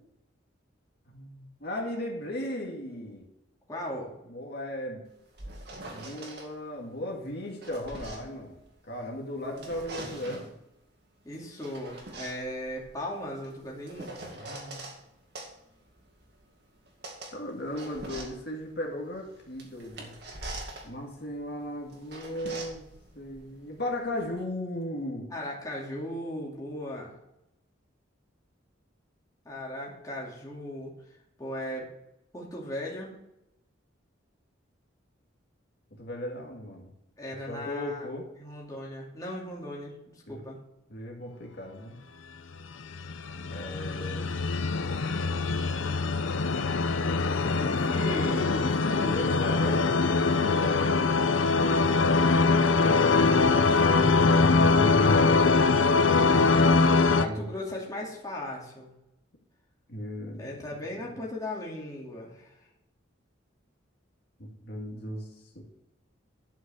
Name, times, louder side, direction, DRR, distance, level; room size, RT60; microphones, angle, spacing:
voice 1, 1.1-3.2 4.3-5.0 5.9-8.6 8.8-10.5 14.3-14.9 17.3-20.1 20.8-22.9 23.1-25.3 35.9-36.9 37.5-38.2 40.3-40.4 40.9-42.0 43.5-44.3 49.0-51.1 52.7-53.6 55.6-56.7 57.1-57.5 59.9-60.6 61.1-61.2 64.4-65.2 65.5-65.6, left 1 dB, 55° left, 0 dB, 2.2 m, -37 dB
voice 2, 3.7-4.1 11.2-14.1 25.3-27.1 29.4-30.9 31.4-31.9 32.3-33.1 37.2-38.1 38.4-40.6 47.4-49.5 57.2-58.9 60.4-62.7, left 1 dB, 20° left, -3 dB, 2.4 m, -37 dB
sound 1, 5.1-6.5 7.3-9.1 9.4-10.6 11.3-15.0 15.3-24.4, right 2 dB, 55° right, 2.1 m, -44 dB
sound 2, 42.9-57.2, left 4 dB, 80° left, 0.7 m, -23 dB
12.0 x 5.6 x 6.9 m, 0.86 s
head